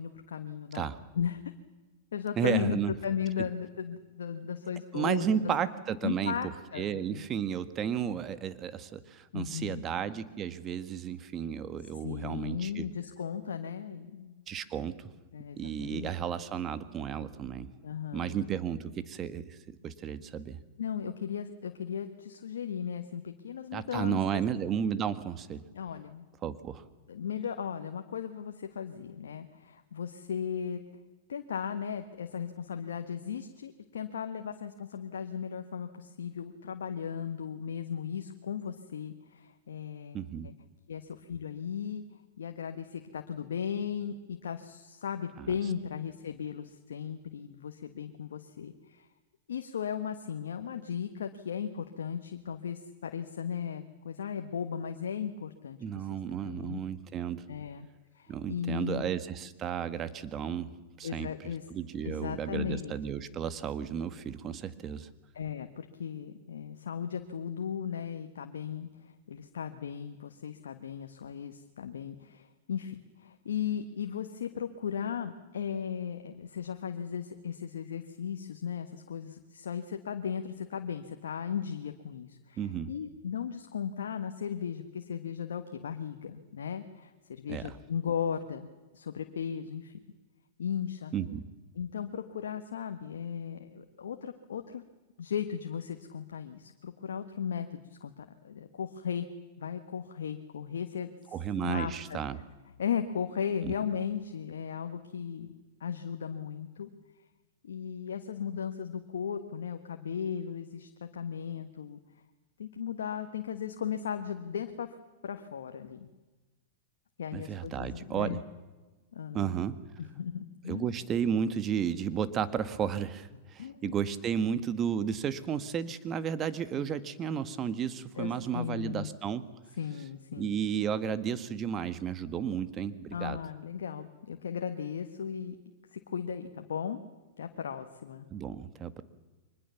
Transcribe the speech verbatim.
indo para o caminho, vai. Tá. Eu já tô É, indo para não o caminho da da da da sua Mas esposa, então impacta também, impacta. porque, enfim, eu tenho e e essa Uhum. ansiedade que às vezes, enfim, eu eu Sim, realmente desconta, né. desconto, É, e é exatamente. relacionado com ela também. Mas Aham. me pergunta, o que que você você gostaria de saber? Não, eu queria s eu queria te sugerir, né, assim, pequenas Ah tá, não, é mudanças. mele um me dá um conselho, Olha, por favor. melhor olha, uma coisa para você fazer, né, você tentar, né, essa responsabilidade existe e tentar levar essa responsabilidade da melhor forma possível, trabalhando mesmo isso com você, eh, Uhum. que é seu filho aí, e agradecer que está tudo bem, e tá, sabe, Ah, bem sim. para recebê-lo sempre, e você bem com você. Isso é uma assim, é uma dica que é importante, talvez pareça, né, coisa: "Ah, é boba", mas é importante você Não, ser não é não, feliz. eu entendo. É. Eu entendo, a E exercitar a gratidão Exa sempre, ex todo dia eu agradeço a exatamente. Deus pela saúde do meu filho, com certeza. É, porque, eh, saúde é tudo, né, e tá bem, ele está bem, você está bem, a sua ex está bem, enfim. E e você procurar, eh, você já faz exerci esses exercícios, né, essas coisas, isso aí você tá dentro, você tá bem, você tá em dia com isso. E Uhum. não descontar na cerveja, porque cerveja dá o quê? Barriga, né. Cerveja É. engorda, sobrepeso, enfim, incha. Uhum. Então procurar, sabe, eh, outra outro jeito de você descontar isso, procurar outro método de descontar, eh, correr, vai correr, correr você Correr se mais, mata. tá. É, correr Uhum. realmente é algo que ajuda muito. E essas mudanças do corpo, né, o cabelo, existe tratamento, tem que mudar, tem que às vezes começar de dentro pra f pra fora ali. E É aí as coisas verdade. Olha é. Hã. aham. Eu gostei muito de de botar pra fora, e gostei muito do dos seus conselhos que na verdade eu já tinha noção disso, foi Eu mais uma sim. validação, Sim, sim. e eu agradeço demais, me ajudou muito, hein. Ah, Obrigado. legal. Eu que agradeço e se cuida aí, tá bom. Até a próxima. Bom, até a pró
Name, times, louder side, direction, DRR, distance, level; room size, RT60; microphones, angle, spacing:
voice 1, 0.0-1.5 2.1-5.5 6.0-7.2 9.3-9.8 12.0-14.4 15.3-16.2 17.8-18.5 20.8-24.4 25.7-26.2 27.1-30.8 31.3-40.5 40.9-49.1 49.5-56.8 57.5-57.9 58.1-59.1 61.0-61.6 62.0-62.9 65.3-88.7 88.9-90.0 90.6-91.1 91.7-94.8 95.2-99.3 99.6-101.1 101.6-102.2 102.8-105.5 105.8-106.9 107.6-112.0 112.6-115.0 115.2-116.1 117.2-118.4 119.1-119.5 120.0-120.9 123.6-123.9 128.1-129.1 129.8-130.6 133.1-135.5 135.9-137.0 137.4-138.3, left 8 dB, 80° left, 6 dB, 1.4 m, -36 dB
voice 2, 2.4-2.9 4.9-6.3 6.7-12.8 14.5-15.1 15.6-17.7 18.1-20.6 23.7-25.6 26.4-26.8 40.1-40.5 55.8-57.4 58.3-60.7 61.0-61.3 61.7-65.1 82.6-82.9 87.5-87.8 91.1-91.4 101.3-102.4 103.6-103.7 117.3-118.4 119.3-119.8 120.7-129.5 130.3-133.4 138.3-139.0, right 8 dB, 30° right, 13 dB, 1.7 m, -33 dB
24.0 x 20.5 x 7.1 m, 1.2 s
hypercardioid pair, 115°, 0 cm